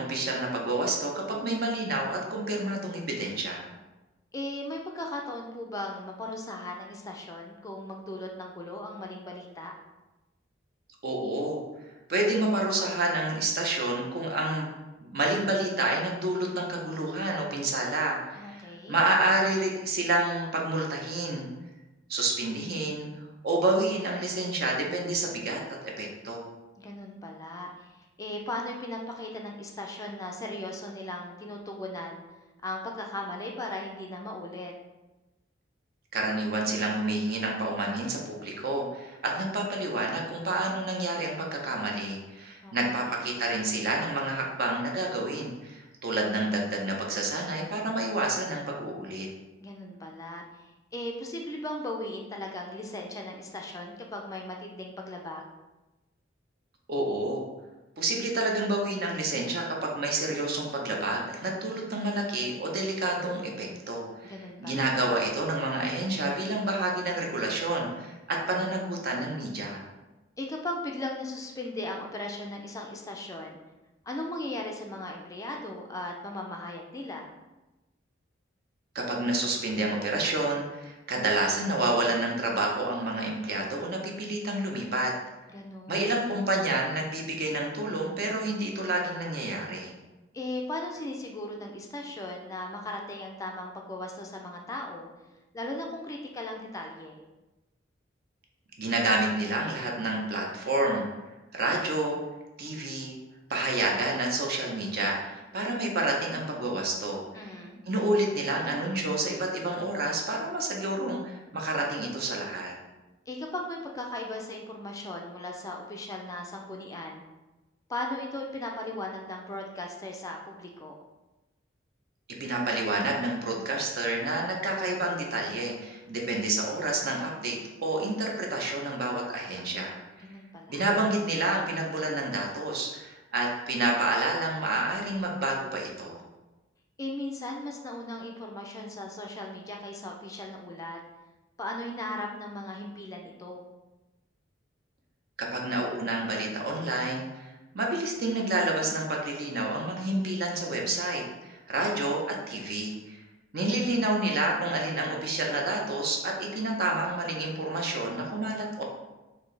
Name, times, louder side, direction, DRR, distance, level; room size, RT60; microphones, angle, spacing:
voice 1, 0.0-3.6 11.0-11.6 12.1-14.7 15.0-21.5 22.1-23.1 23.4-26.4 36.1-49.3 56.9-57.4 58.0-64.3 64.6-69.8 78.9-85.1 85.9-89.9 98.8-101.0 101.5-102.2 102.6-103.2 103.5-107.2 107.9-112.7 122.4-130.3 130.7-136.2 145.5-153.2 153.5-158.8, right 2 dB, 55° right, 0 dB, 0.7 m, -29 dB
voice 2, 4.3-9.7 18.3-19.1 26.8-32.2 32.6-34.7 42.6-43.3 49.6-55.5 64.2-64.9 70.4-73.6 74.0-77.3 85.5-86.1 90.3-95.1 95.5-97.2 107.3-107.8 113.3-117.2 117.9-121.0 130.2-130.8 137.0-141.0 141.6-143.6, left 1 dB, 20° left, 1 dB, 0.4 m, -37 dB
4.2 x 2.7 x 3.2 m, 1.1 s
head